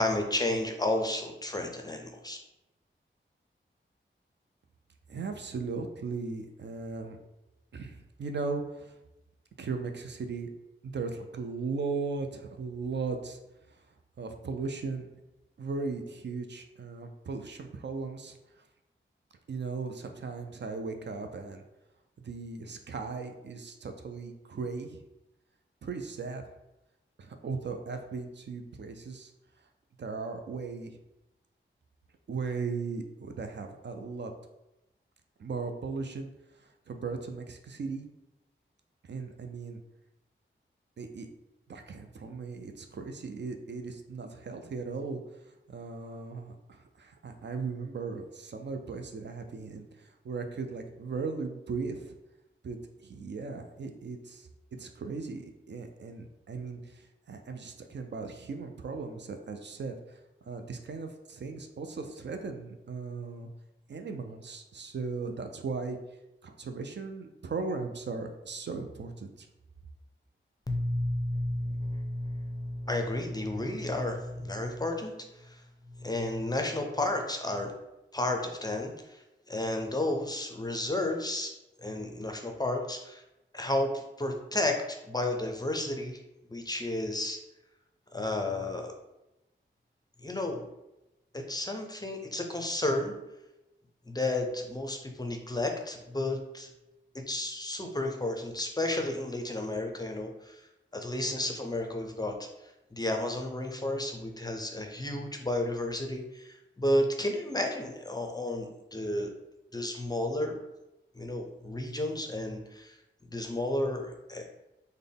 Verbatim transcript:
Climate change also threatens animals. Absolutely. Um, you know, here in Mexico City, there's like a lot, lots of pollution, very huge uh, pollution problems. You know, sometimes I wake up and the sky is totally gray, pretty sad. Although I've been to places that are way, way that have a lot more pollution compared to Mexico City. And I mean, it, it, that kind of problem, it's crazy. It, it is not healthy at all. Uh, I, I remember some other places that I have been in where I could like barely breathe. But yeah, it, it's it's crazy. And, and I mean, I- I'm just talking about human problems, a- as you said. Uh, these kind of things also threaten uh, animals. So that's why conservation programs are so important. I agree, they really are very important, and national parks are part of them, and those reserves and national parks help protect biodiversity, which is, uh, you know, it's something, it's a concern that most people neglect, but it's super important, especially in Latin America, you know. At least in South America, we've got the Amazon rainforest, which has a huge biodiversity. But can you imagine on, on the the smaller, you know, regions and the smaller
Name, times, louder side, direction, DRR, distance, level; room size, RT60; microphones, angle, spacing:
voice 1, 0.0-2.4 70.7-75.1 76.0-77.7 78.1-78.9 79.5-81.5 81.8-83.2 83.5-84.8 85.0-86.2 86.5-87.4 88.1-88.9 90.2-90.6 91.3-93.1 94.1-96.7 97.3-100.6 100.9-102.5 102.9-109.3 109.7-110.6 111.1-112.9 113.3-114.4, left 1 dB, 20° left, 3 dB, 0.5 m, -32 dB
voice 2, 5.1-7.2 7.7-8.9 9.6-10.5 10.8-13.4 14.2-15.1 15.6-18.4 19.5-21.6 22.2-25.0 25.8-26.4 27.2-29.3 30.0-30.9 32.3-34.3 35.4-36.3 36.9-38.1 39.1-39.8 41.0-41.3 41.7-45.2 45.7-52.2 52.6-52.8 53.0-54.5 54.8-60.2 60.5-63.5 63.9-66.0 66.4-69.5, right 4 dB, 60° right, 5 dB, 0.4 m, -37 dB
3.8 x 2.1 x 3.4 m, 0.95 s
wide cardioid pair, 75°, 21 cm